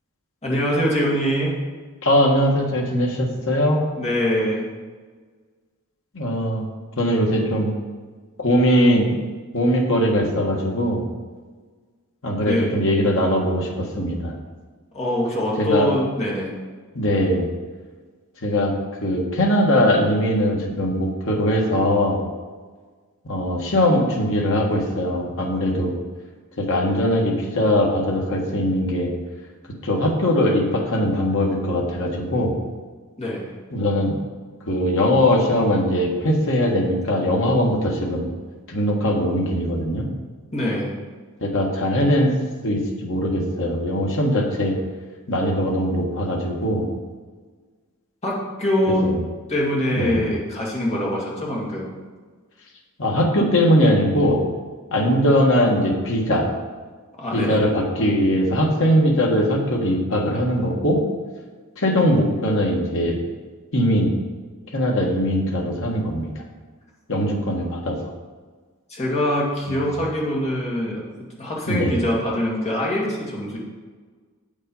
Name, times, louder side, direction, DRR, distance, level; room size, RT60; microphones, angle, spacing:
voice 1, 0.4-1.6 3.9-4.6 12.4-12.7 14.9-16.5 33.2-33.5 40.5-40.9 48.2-49.1 49.5-51.9 57.2-57.6 68.9-71.0 71.4-73.6, equal, 30° left, -4 dB, 2.1 m, -23 dB
voice 2, 2.0-3.8 6.1-6.7 7.0-7.7 8.4-9.2 9.5-11.0 12.2-14.4 15.6-15.9 16.9-17.5 18.4-18.7 19.0-22.2 23.2-25.9 26.6-29.1 29.8-32.6 33.7-34.2 34.6-38.3 38.7-40.1 41.4-42.3 42.6-44.8 45.3-46.9 49.0-49.1 49.9-50.2 53.0-54.4 54.9-56.5 57.3-61.0 61.8-63.2 63.7-64.1 64.7-66.4 67.1-68.0 69.7-69.9 71.7-72.0, equal, 65° left, 0 dB, 1.5 m, -20 dB
8.1 x 5.4 x 5.5 m, 1.4 s
head